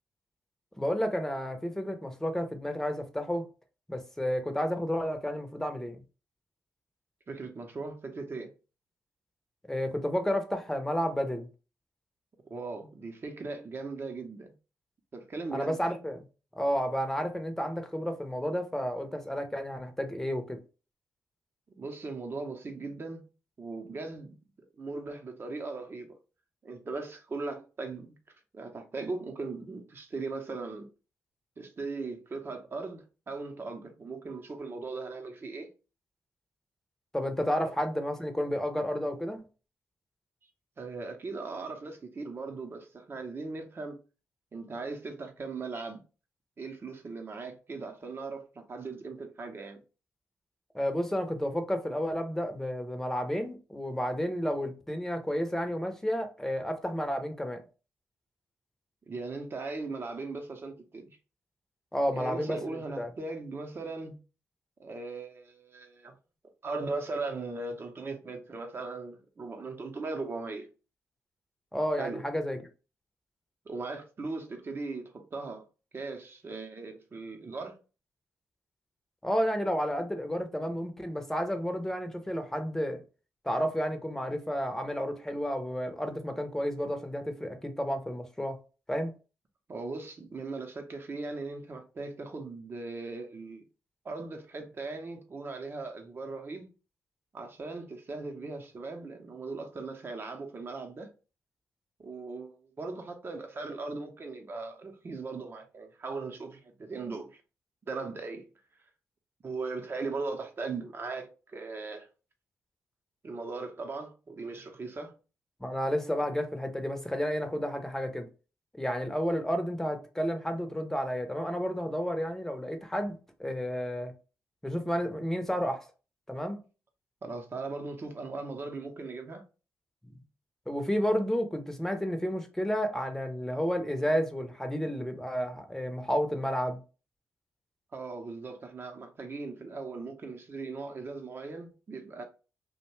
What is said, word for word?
بقول لك انا في فكره مشروع كده في دماغي عايز افتحه. بس آه، كنت عايز اخد رايك، يعني المفروض اعمل ايه؟ فكرة مشروع فكرة ايه؟ آه، كنت بفكر افتح ملعب بدل. واو، دي فكرة جامدة جدا. انت بتتكلم انا بس بجد؟ عارف. اه بقى انا عارف ان انت عندك خبره في الموضوع ده، فقلت اسالك يعني هنحتاج ايه وكده. بص، الموضوع بسيط جدا وبجد مربح بطريقة رهيبة. انت بس كل اللي هتحتاج هتحتاجه ممكن تشتري مثلا تشتري قطعة أرض أو نتأجر، وممكن نشوف الموضوع ده هنعمل فيه ايه. طب انت تعرف حد مثلا يكون بيأجر ارض او كده؟ آه، أكيد أعرف ناس كتير برضو، بس احنا عايزين نفهم انت عايز تفتح كام ملعب، ايه الفلوس اللي معاك كده عشان نعرف نحدد قيمة الحاجة يعني. آه، بص انا كنت بفكر في الاول ابدا ب- بملعبين، وبعدين لو الدنيا كويسه يعني وماشيه آه، افتح ملعبين كمان. يعني انت عايز ملعبين بس عشان تبتدي؟ اه يعني ملعبين مثلا بس نقول للبدايه. هنحتاج مثلا آه، أرض مثلا تلتمية متر، مثلا ربع- من تلتمية ل أربعمية. اه يعني حلو. حاجه زي كده. ومعاك فلوس تبتدي تحطها كاش آه، في الإيجار. اه يعني لو على قد الايجار تمام ممكن، بس عايزك برضو يعني تشوف لي لو حد تعرفه يعني يكون معرفه عامل عروض حلوه والارض في مكان كويس برضه، عشان دي هتفرق اكيد طبعا في المشروع، فاهم؟ هو بص، مما لا شك فيه يعني إن أنت محتاج تاخد آه، الأرض في حتة يعني تكون عليها إقبال رهيب، عشان تستهدف بيها الشباب، لأن هم دول أكتر ناس هيلعبوا في الملعب ده. وبرضه حتى يبقى سعر الأرض ممكن يبقى رخيص برضه معاك، يعني نحاول نشوف الحتتين دول. ده مبدئيا. وبالتالي برضه هتحتاج معاك آه، المضارب طبعا، ودي مش رخيصة. ما انا لسه بقى جاي في الحته دي، بس خلينا ايه ناخدها حاجه حاجه كده. يعني الاول الارض انت هتكلم حد وترد عليا، تمام؟ انا برضه هدور يعني لو لقيت حد آه نشوف مين مين سعره احسن. تمام. خلاص، تعالى برضه نشوف أنواع المضارب اللي ممكن نجيبها. وفي برضه كنت سمعت ان في مشكله على اللي هو الازاز والحديد اللي بيبقى آه، محاوط الملعب. اه بالظبط، احنا محتاجين في الأول ممكن نشتري نوع إزاز معين بيبقى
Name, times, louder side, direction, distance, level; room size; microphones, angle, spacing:
voice 1, 0.8-3.5 3.9-6.0 9.7-11.5 15.5-16.2 16.6-20.6 37.1-39.4 50.7-57.6 61.9-63.1 71.7-72.6 79.2-83.0 83.4-88.6 88.9-89.1 115.6-118.3 118.7-124.1 124.6-125.8 126.3-126.6 130.7-136.8, equal, 10° left, 0.6 m, -31 dB
voice 2, 7.3-8.5 12.4-14.5 15.1-15.8 21.8-23.3 23.6-24.3 24.8-26.2 26.6-28.1 28.5-30.9 31.6-35.7 37.6-37.7 40.8-44.0 44.5-46.0 46.6-49.8 59.1-61.2 62.1-64.2 64.8-66.2 66.6-70.7 72.0-72.2 73.7-75.7 75.9-77.8 89.7-93.6 94.0-96.7 97.3-101.1 102.0-107.4 107.8-108.5 109.4-112.1 113.2-115.1 127.2-129.4 137.9-142.2, right 3 dB, 40° right, 0.7 m, -38 dB
2.5 x 2.2 x 3.0 m
supercardioid pair, 60°, 6 cm